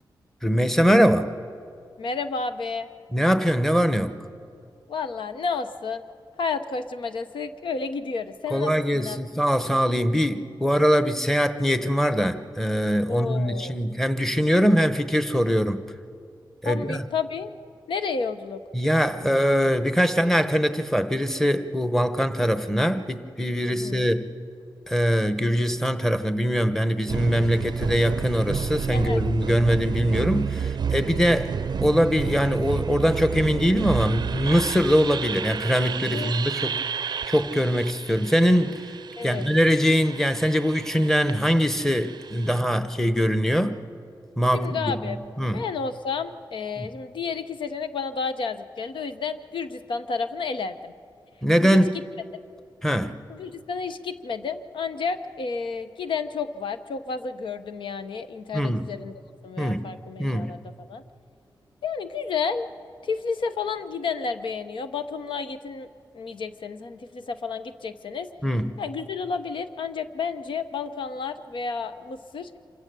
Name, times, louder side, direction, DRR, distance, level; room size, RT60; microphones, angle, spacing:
voice 1, 0.4-1.3 3.1-4.1 8.5-15.8 16.6-17.0 18.7-24.3 24.9-31.5 31.8-36.8 37.3-38.8 39.2-43.8 44.4-45.6 46.8-46.9 51.4-51.9 52.8-53.2 58.5-58.8 59.6-59.9 60.2-60.5 68.4-68.8, equal, 5° left, 10 dB, 1.0 m, -22 dB
voice 2, 2.0-2.9 4.9-6.0 6.4-9.2 13.1-13.8 16.6-17.5 17.9-18.6 23.6-24.1 28.9-29.3 36.1-36.3 39.2-39.4 44.5-45.2 45.5-50.9 51.6-52.0 53.3-59.1 59.4-61.0 61.8-62.7 63.0-65.9 66.1-68.3 68.8-72.5, left 5 dB, 85° left, 9 dB, 0.9 m, -31 dB
sound 1, 27.1-42.6, right 6 dB, 60° right, 0.4 m, -31 dB
26.5 x 15.5 x 6.9 m, 2.4 s
cardioid pair, 80°, 8 cm